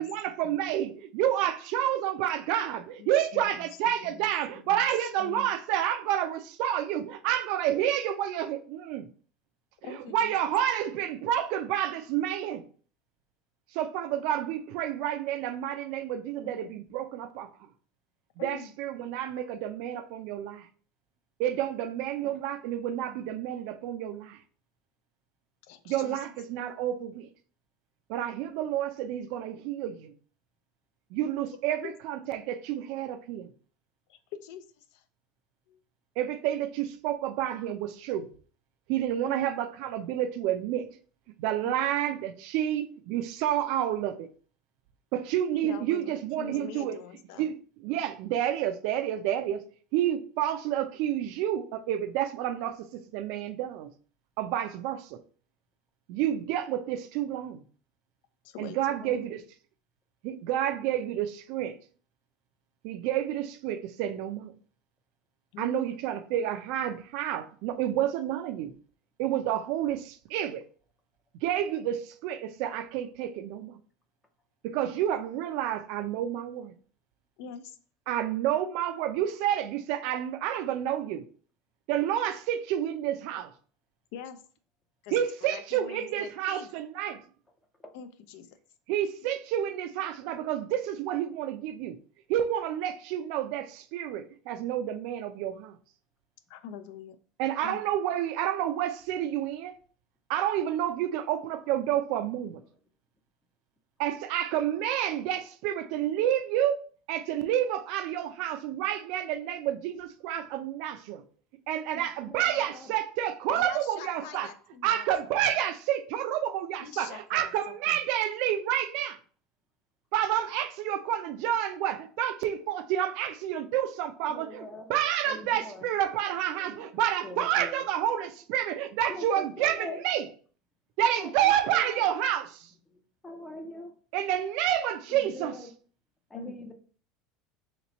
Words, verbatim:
wonderful made. You are chosen by God. He tried to tear you down, but I hear the Lord say, I'm going to restore you. I'm going to heal you where, you, mm, where your heart has been broken by this man. So, Father God, we pray right now in the mighty name of Jesus that it be broken up off her. That spirit will not make a demand upon your life. It don't demand your life, and it will not be demanded upon your life. Your life is not over with. But I hear the Lord say that he's going to heal you. You lose every contact that you had of him. Jesus. Everything that you spoke about him was true. He didn't want to have the accountability to admit the lie, the cheat. You saw all of it. But you need, no, you just wanted him to, you, yeah, that is, that is, that is. He falsely accused you of everything. That's what a narcissistic man does, or vice versa. You dealt with this too long. And God gave you this, God gave you the strength. He gave you the strength to say no more. I know you're trying to figure out how, how. No, it wasn't none of you. It was the Holy Spirit gave you the strength and said, I can't take it no more. Because you have realized I know my worth. Yes. I know my worth. You said it. You said, I, I don't even know you. The Lord sent you in this house. Yes. He sent you in this house tonight. Thank you, Jesus. He sent you in this house tonight because this is what he want to give you. He want to let you know that spirit has no demand of your house. Hallelujah. And I don't know where, you, I don't know what city you in. I don't even know if you can open up your door for a moment. And so I command that spirit to leave you and to leave up out of your house right now in the name of Jesus Christ of Nazareth. And and I by your set there, I can buy your seat to I command that and leave right now. Father, I'm asking you according to John what thirteen, fourteen. I'm asking you to do something, Father. Bind up that spirit up out of her house by the authority of the Holy Spirit that you are giving me. That it go up out of your house. How are you? In the name of Jesus. I mean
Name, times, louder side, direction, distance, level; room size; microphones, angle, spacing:
voice 1, 0.0-9.1 9.8-12.6 13.7-17.5 18.4-20.7 21.4-24.4 25.9-27.3 28.1-30.1 31.1-33.5 36.2-38.3 38.9-40.9 41.4-44.3 45.1-47.0 47.4-47.5 47.8-49.6 49.9-53.9 54.4-55.2 56.1-57.6 58.6-59.4 60.2-61.8 62.8-64.5 65.6-68.7 69.2-70.6 71.4-73.8 74.6-76.7 78.1-81.3 81.9-83.5 85.1-87.2 88.9-92.0 92.3-95.8 97.4-99.8 100.3-102.6 104.0-106.8 107.1-111.2 111.7-114.5 114.8-119.2 120.1-130.3 131.0-132.7 134.1-135.7, right 11 dB, 60° right, 0.4 m, -29 dB
voice 2, 3.0-3.7 4.0-4.2 4.5-4.8 5.2-5.5 9.8-10.3 18.4-18.7 25.6-26.3 31.8-31.9 34.1-35.0 35.7-35.8 39.3-39.4 41.6-41.9 45.6-47.5 58.4-59.2 65.5-65.9 77.4-77.8 84.1-84.4 85.0-86.7 87.9-88.6 96.5-97.2 97.6-97.8 113.5-115.1 115.4-115.5 116.8-117.5 117.9-118.0 136.3-136.6, left 8 dB, 65° left, 0.5 m, -44 dB
voice 3, 111.9-112.9 124.2-124.9 125.3-125.8 126.7-126.8 127.2-127.8 129.1-130.0 131.1-132.0 133.2-133.9 135.1-135.7 136.3-136.7, left 2 dB, 10° left, 0.5 m, -43 dB
3.2 x 3.0 x 4.0 m
supercardioid pair, 155°, 0 cm